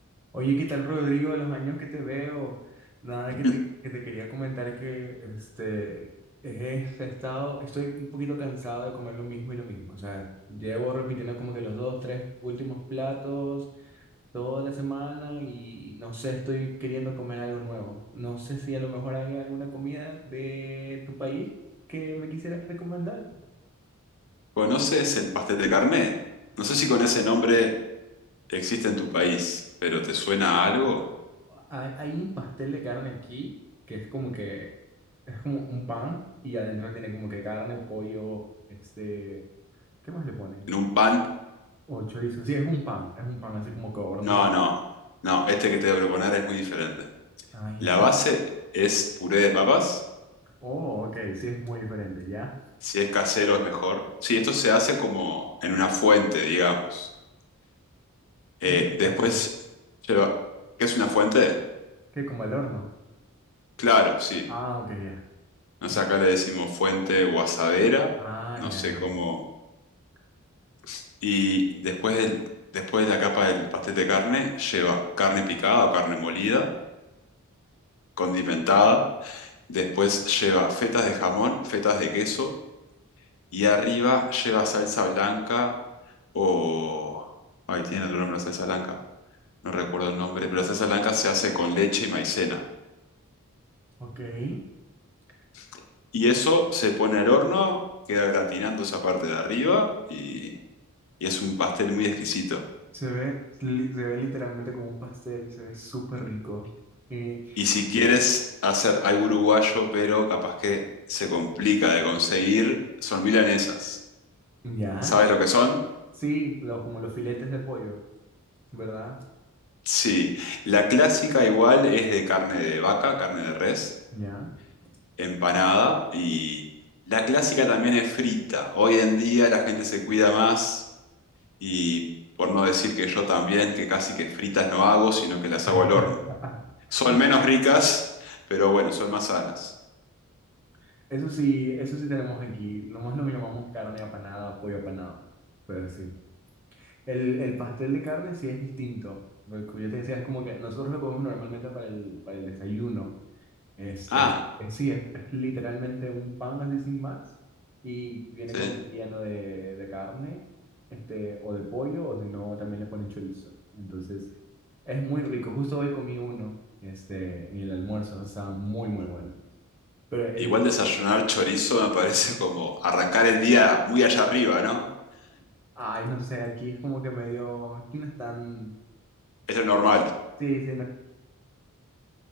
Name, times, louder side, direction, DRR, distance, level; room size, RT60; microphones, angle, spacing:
voice 1, 0.3-2.5 3.0-6.1 6.4-13.6 13.9-14.0 14.3-21.5 21.9-23.2 31.5-33.5 33.9-34.7 35.3-38.4 38.7-39.4 40.0-40.7 41.9-44.5 47.5-48.0 50.6-52.5 58.6-59.4 62.1-62.9 64.5-65.2 68.2-69.1 94.0-94.6 102.9-106.7 107.1-107.7 114.6-115.2 116.2-118.0 118.7-119.2 124.1-124.6 135.7-136.1 136.4-136.6 136.9-137.2 141.1-145.2 145.7-146.1 146.8-149.2 149.5-153.1 153.8-154.3 154.6-157.2 157.8-160.4 160.9-163.4 163.7-164.2 164.9-166.5 166.8-169.3 170.1-170.6 175.8-178.7 180.4-180.8, right 1 dB, 10° right, -1 dB, 0.6 m, -33 dB
voice 2, 24.6-26.1 26.6-27.7 28.5-31.0 40.7-41.2 44.2-44.8 45.2-47.1 47.8-48.4 48.7-50.0 52.8-57.1 58.6-59.5 60.1-60.3 60.8-61.6 63.8-64.5 65.8-68.1 68.6-69.4 70.9-72.4 72.7-76.7 78.2-82.5 83.5-85.7 86.3-87.3 87.7-89.0 89.6-92.6 95.6-95.7 96.1-97.8 98.1-100.6 101.2-102.6 107.6-110.8 111.1-114.0 115.0-115.8 119.9-123.9 125.2-126.6 127.1-130.8 131.6-132.0 132.4-136.2 136.9-139.7 154.1-154.4 158.5-158.7 170.4-174.9 179.5-180.1, left 3 dB, 65° left, 5 dB, 0.5 m, -23 dB
4.7 x 2.7 x 3.6 m, 1.0 s
head